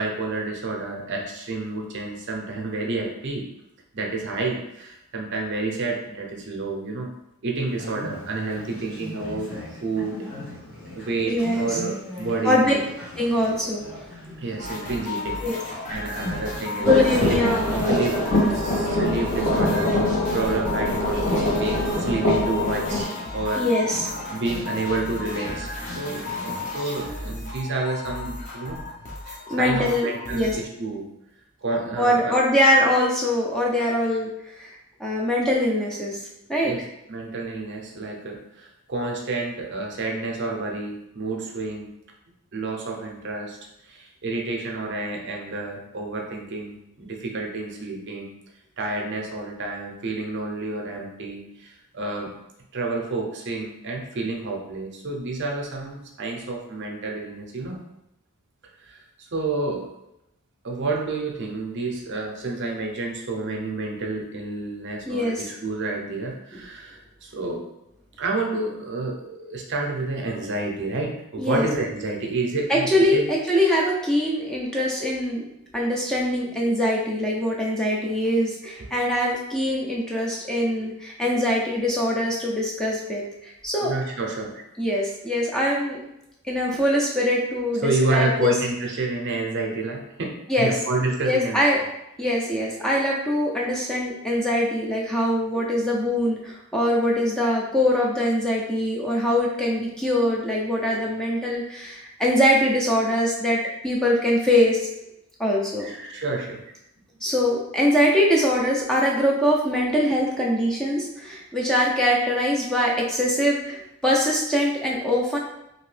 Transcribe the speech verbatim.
bipolar disorder, extreme mood change, sometimes very happy, that is high, sometimes very sad, that is low, you know, eating disorder, unhealthy thinking about food, weight, or Yes. Or body. binge eating also. Yes, it's binge eating. Yes. And another thing is Bulimia. sleep, sleep disorder, problem finding sleeping, sleeping too much, or Yes. being unable to relax. So these are the some, you know, sign of Mental. mental Yes. issue. Con- Or uh, or they are also or they are all uh, mental illnesses, Yes, right? mental illness like uh, constant uh, sadness or worry, mood swing, loss of interest, irritation or a- anger, overthinking, difficulty in sleeping, tiredness all time, feeling lonely or empty, uh, trouble focusing, and feeling hopeless. So these are the some signs of mental illness, you know. So what do you think? These, uh, since I mentioned so many mental illness or Yes. issues right there, so I want to uh, start with the anxiety, right? What is Yes. anxiety? Is it it Actually, is actually have a keen interest in understanding anxiety, like what anxiety is, and I have keen interest in anxiety disorders to discuss with. So Yeah, sure, sure. yes, yes, I'm in a full spirit to So you are uh, describe quite this. interested in anxiety, like Yes, for yes, discussing I anxiety. yes, yes. I love to understand anxiety, like how what is the boon or what is the core of the anxiety or how it can be cured, like what are the mental anxiety disorders that people can face also. Sure, sure. So, anxiety disorders are a group of mental health conditions which are characterized by excessive, persistent, and often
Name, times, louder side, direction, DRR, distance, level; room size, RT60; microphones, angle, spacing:
voice 1, 0.0-3.5 3.9-7.1 7.4-10.3 11.0-12.8 14.4-17.4 17.9-18.2 18.5-23.7 24.3-25.7 25.9-28.9 29.2-31.1 31.6-32.6 36.6-41.9 42.5-43.6 43.8-48.3 48.8-52.3 52.7-57.8 58.8-59.9 60.6-67.6 68.2-73.3 83.8-84.6 87.8-91.6 105.8-106.6, right 3 dB, 55° right, 1 dB, 0.6 m, -29 dB
Conversation, 7.7-27.4, left 1 dB, 90° left, 1.5 m, -38 dB
voice 2, 11.3-11.8 12.4-12.7 13.2-13.8 15.4-15.6 16.8-18.2 18.5-18.7 23.6-24.1 29.5-30.1 30.3-30.6 32.0-34.3 34.6-34.7 35.0-36.2 36.5-36.7 65.1-65.4 71.4-71.7 72.7-75.4 75.7-83.9 84.8-86.0 86.5-88.5 90.5-90.7 91.2-91.8 92.2-104.9 105.4-105.9 107.2-115.4, left 1 dB, 5° left, -3 dB, 0.4 m, -23 dB
sound 1, 14.6-30.5, left 3 dB, 35° left, 0.7 m, -34 dB
sound 2, 16.8-23.0, left 1 dB, 55° left, 1.3 m, -24 dB
2.9 x 2.7 x 3.2 m, 0.84 s
head